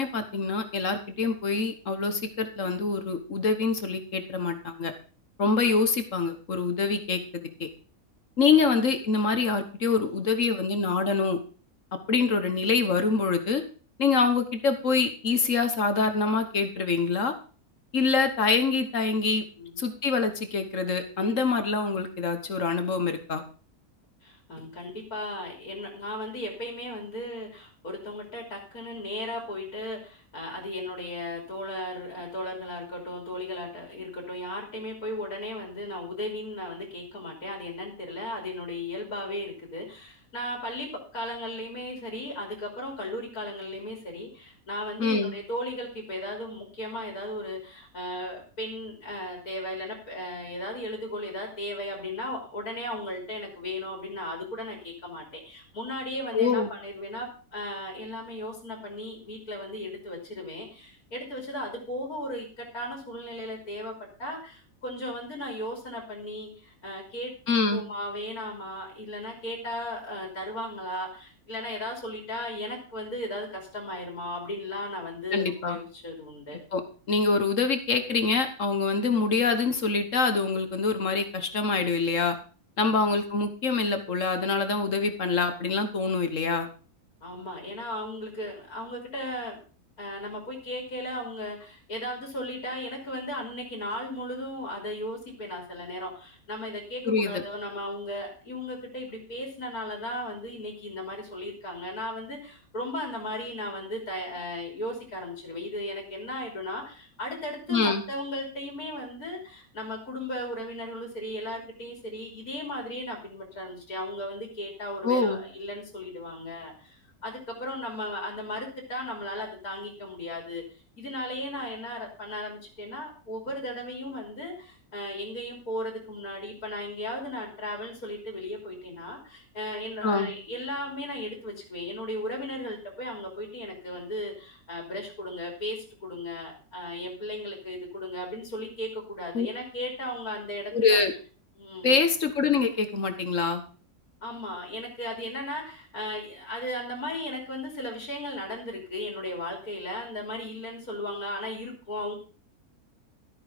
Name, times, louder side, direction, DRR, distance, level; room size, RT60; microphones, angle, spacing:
voice 1, 0.0-4.9 5.4-7.7 8.4-11.4 12.1-13.6 14.0-17.3 17.9-19.4 19.8-23.4 45.0-45.3 56.3-56.7 67.5-67.8 75.3-75.8 76.7-76.8 77.1-82.4 82.8-86.7 97.0-97.4 107.7-108.0 115.0-115.4 130.0-130.3 139.3-139.5 140.7-141.1 141.8-143.6, left 4 dB, 60° left, 9 dB, 1.6 m, -25 dB
voice 2, 24.2-63.9 64.2-67.3 67.7-76.6 82.8-83.0 87.2-89.6 90.0-120.6 121.0-141.0 141.6-141.9 144.2-152.2, left 1 dB, 80° left, 1 dB, 3.7 m, -36 dB
13.0 x 8.7 x 5.0 m, 0.38 s
omnidirectional pair, 1.5 m